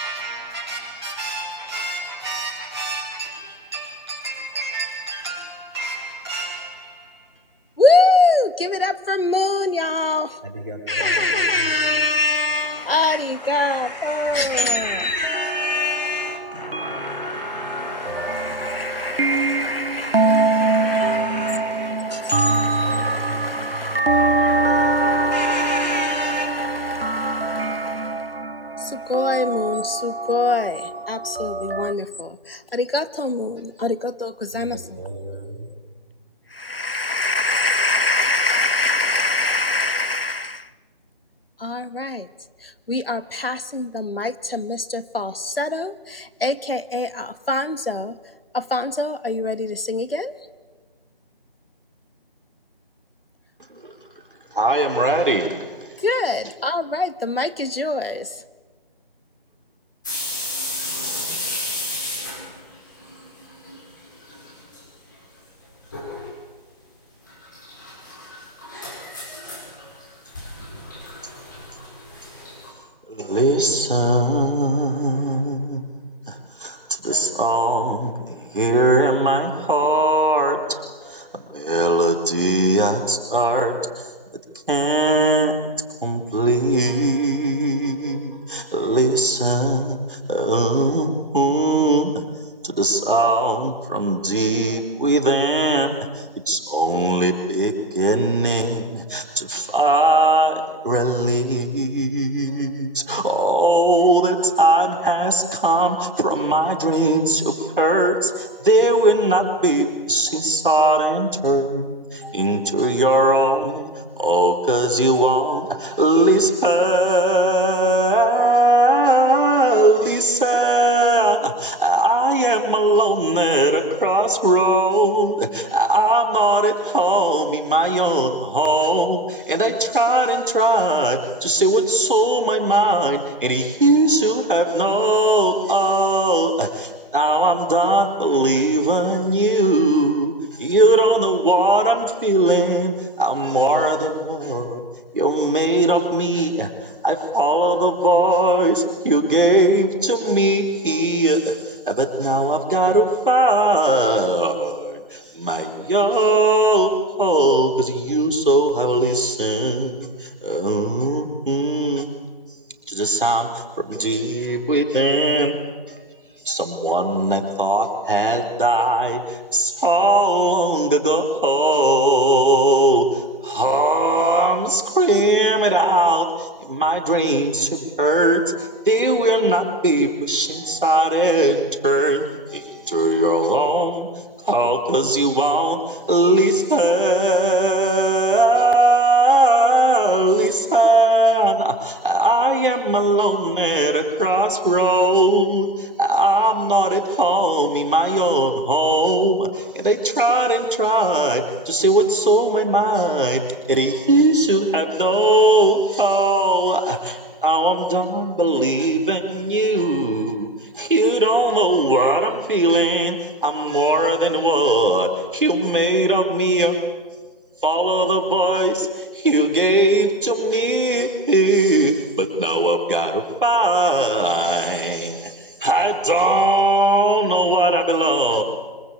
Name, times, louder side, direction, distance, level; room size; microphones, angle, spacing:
voice 1, 0.0-7.3 10.4-11.9 13.7-14.2 14.9-15.0 18.9-20.2 21.3-22.0 22.8-25.3 26.5-26.8 34.5-35.7, right 2 dB, 25° right, 6.6 m, -33 dB
voice 2, 7.8-10.4 10.9-15.4 18.2-21.2 22.0-28.2 28.8-35.1 36.5-40.7 41.6-42.3 42.6-48.2 48.5-50.3 56.0-58.4, left 2 dB, 75° left, 1.7 m, -24 dB
voice 3, 12.5-21.9 22.2-26.5, left 2 dB, 45° left, 7.3 m, -31 dB
sound 1, 15.2-31.9, right 3 dB, 75° right, 1.3 m, -23 dB
voice 4, 54.5-55.8 69.3-69.4 73.1-75.9 76.3-83.8 84.7-85.6 86.0-92.2 92.6-113.9 114.2-140.3 140.6-144.8 145.1-162.1 162.9-163.5 163.8-165.6 166.4-182.2 182.5-184.1 184.4-216.8 217.6-228.4, right 1 dB, 60° right, 4.4 m, -19 dB
sound 2, 60.0-63.9 64.1-64.8 65.1-65.2 65.9-66.3 67.3-72.7, left 1 dB, 20° left, 6.1 m, -32 dB
26.0 x 24.0 x 8.5 m
figure-of-eight pair, 170°, 29 cm